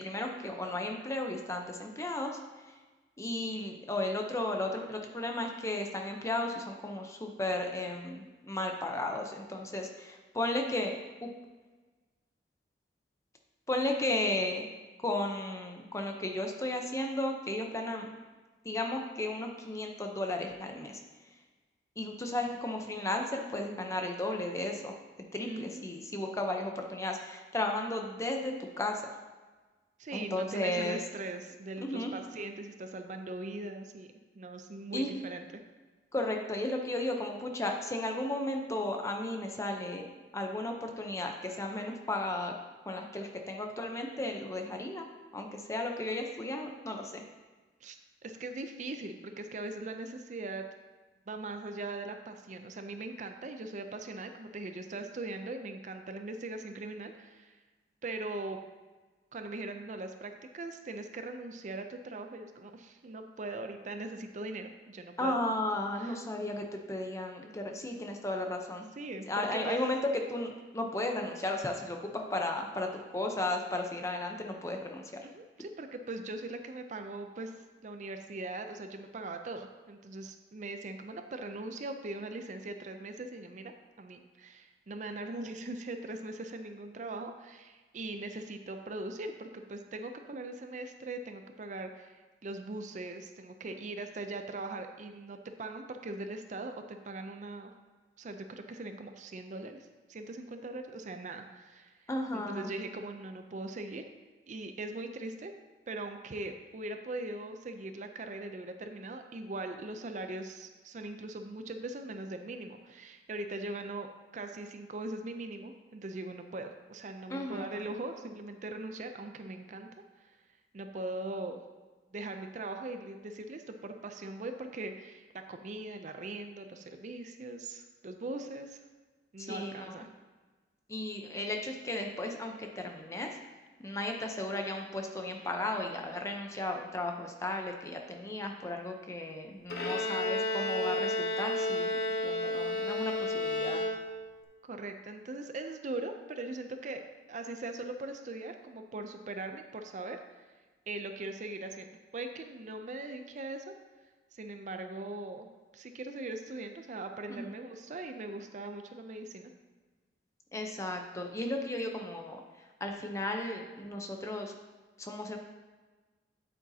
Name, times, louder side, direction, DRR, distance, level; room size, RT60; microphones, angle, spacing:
voice 1, 0.0-2.7 3.2-11.3 13.7-14.7 15.0-18.2 18.6-21.0 22.0-25.0 25.3-29.2 30.1-31.0 31.8-32.1 34.9-35.1 36.1-40.1 40.3-42.5 42.9-45.1 45.3-47.2 65.2-68.9 69.3-75.3 102.1-102.7 117.3-117.8 129.4-130.0 130.9-133.3 133.8-141.9 142.2-143.8 157.3-157.5 160.5-162.4 162.8-164.5 165.0-165.4, left 1 dB, 15° left, 3 dB, 0.7 m, -35 dB
voice 2, 25.5-25.8 30.0-34.1 34.4-35.4 47.8-48.0 48.2-50.6 51.3-57.6 58.0-58.6 59.3-65.4 66.0-66.2 69.0-69.8 75.2-77.5 77.8-97.7 98.2-101.9 102.3-104.0 104.5-105.5 105.9-114.1 114.3-119.9 120.2-120.4 120.7-121.6 122.1-125.2 125.5-128.8 129.3-130.1 144.6-147.0 147.3-150.2 150.9-151.9 152.1-153.7 154.3-155.5 155.7-159.5, right 2 dB, 45° right, 7 dB, 0.5 m, -40 dB
Bowed string instrument, 139.7-144.4, left 1 dB, 65° left, 1.0 m, -32 dB
8.6 x 8.0 x 2.8 m, 1.3 s
head